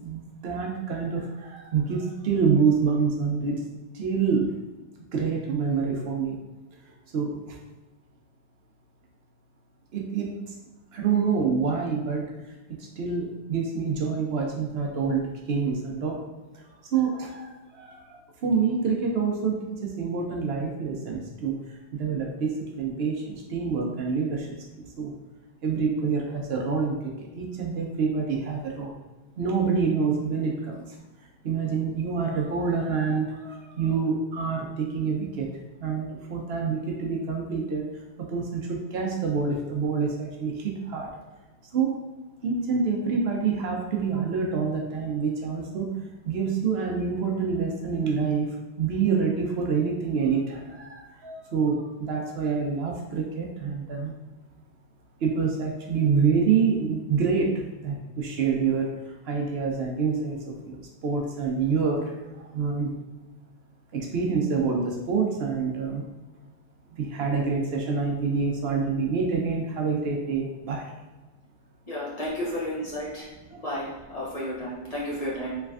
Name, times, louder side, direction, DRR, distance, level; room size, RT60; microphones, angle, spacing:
voice 1, 0.0-3.7 3.9-4.5 5.1-6.4 7.1-7.6 9.9-10.5 10.9-12.3 12.7-16.2 16.5-25.1 25.6-28.9 29.4-31.0 31.4-35.5 35.8-37.8 38.2-41.1 41.7-42.0 42.4-46.0 46.2-54.1 55.2-63.0 63.9-66.0 67.0-70.9 73.2-73.6, right 5 dB, 70° right, 0 dB, 0.8 m, -27 dB
voice 2, 71.9-73.3 73.6-75.5, left 1 dB, 35° left, -7 dB, 1.0 m, -32 dB
3.3 x 3.2 x 2.4 m, 1.1 s
omnidirectional pair, 1.1 m